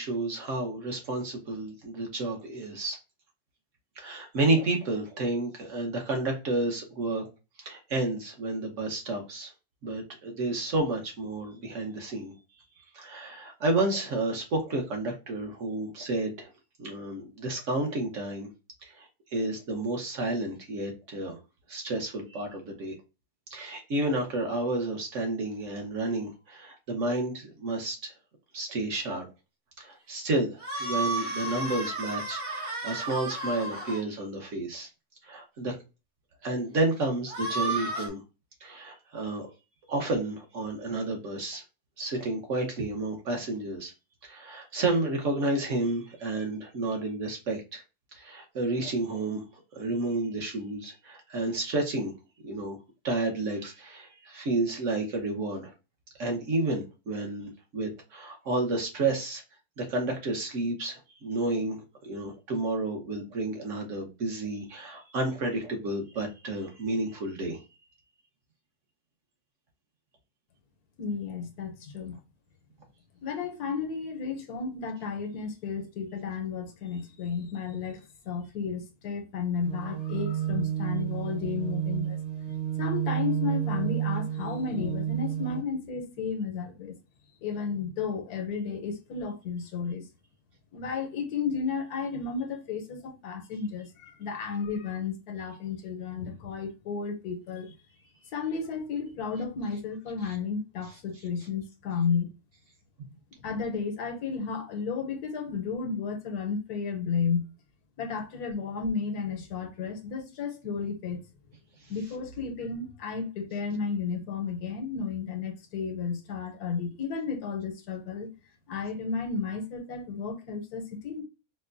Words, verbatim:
shows how responsible the job is. Many people think uh, the conductor's work ends when the bus stops, but there's so much more behind the scene. I once uh, spoke to a conductor who said um, discounting time is the most silent yet uh, stressful part of the day. Even after hours of standing and running, the mind must stay sharp. Still, when the numbers match, a small smile appears on the face. The, and then comes the journey home, uh, often on another bus, sitting quietly among passengers. Some recognize him and nod in respect, uh, reaching home, uh, removing the shoes, and stretching, you know, tired legs feels like a reward. And even when with all the stress, the conductor sleeps knowing, you know, tomorrow will bring another busy, unpredictable but uh, meaningful day. Yes, that's true. When I finally reach home, the tiredness feels deeper than words can explain. My legs uh, feel stiff and my back aches from standing all day in moving bus. Sometimes my family asks how my day was, and I smile and say same as always, even though every day is full of new stories. While eating dinner, I remember the faces of passengers, the angry ones, the laughing children, the quiet old people. Some days I feel proud of myself for handling tough situations calmly. Other days, I feel ho- low because of rude words or unfair blame. But after a warm meal and a short rest, the stress slowly fades. Before sleeping, I prepare my uniform again, knowing the next day will start early. Even with all this struggle, I remind myself that work helps the city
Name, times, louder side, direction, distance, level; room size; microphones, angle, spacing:
voice 1, 0.0-3.0 4.0-7.2 7.6-9.5 9.8-12.3 12.9-16.5 16.8-18.5 18.8-21.4 21.7-23.0 23.5-28.1 28.5-29.3 29.8-34.9 35.2-35.7 36.4-38.2 38.6-39.5 39.9-41.6 42.0-43.9 44.2-47.8 48.1-49.4 49.7-52.1 52.4-52.8 53.0-55.7 56.2-59.4 59.8-67.6 103.0-103.1, right 2 dB, 55° right, 1.2 m, -31 dB
sound 1, 30.6-34.0 37.3-38.1, right 2 dB, 75° right, 1.9 m, -32 dB
voice 2, 71.0-72.2 73.2-82.2 82.8-87.0 87.4-90.1 90.7-97.7 98.3-102.3 103.4-107.5 108.0-111.2 111.9-118.3 118.7-121.2, left 5 dB, 85° left, 1.2 m, -33 dB
sound 2, 79.6-85.6, right 11 dB, 25° right, 0.9 m, -30 dB
4.4 x 2.2 x 2.5 m
omnidirectional pair, 1.6 m